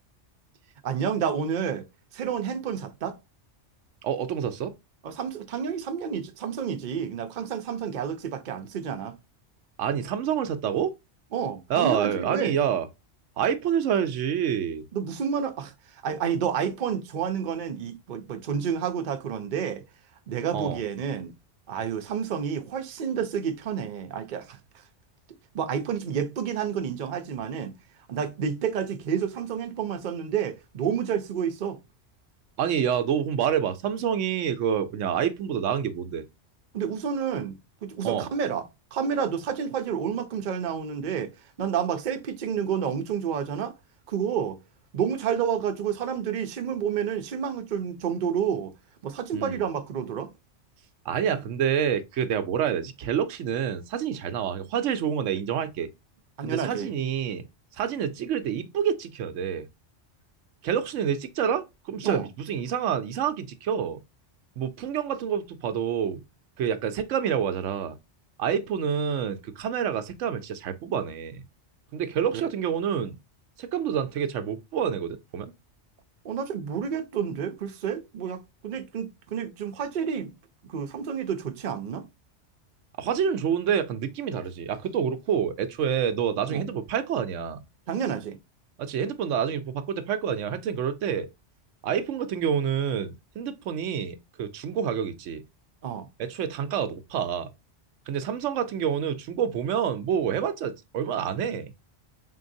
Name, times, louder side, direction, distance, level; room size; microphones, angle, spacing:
voice 1, 0.8-1.9 2.1-3.2 5.0-9.2 11.3-12.6 14.9-19.8 20.3-21.3 21.7-24.8 25.5-27.7 28.1-31.8 36.7-41.3 41.6-43.7 44.1-44.6 44.9-48.7 49.0-50.3 56.4-56.9 62.0-62.3 72.3-72.4 76.2-80.3 80.7-82.0 86.5-86.6 87.9-88.4 95.8-96.1, right 7 dB, 50° right, 0.7 m, -30 dB
voice 2, 4.0-4.7 9.8-10.9 11.7-12.9 13.4-14.9 20.5-20.8 32.6-36.2 38.0-38.3 49.3-49.6 51.1-55.9 56.4-57.4 57.8-59.7 60.6-64.0 64.6-66.2 66.6-68.0 68.4-71.4 71.9-73.2 73.6-75.5 83.0-87.6 88.8-91.3 91.8-93.1 93.4-95.4 96.2-97.5 98.1-101.7, right 8 dB, 85° right, 1.0 m, -27 dB
4.0 x 3.7 x 2.6 m
omnidirectional pair, 1.2 m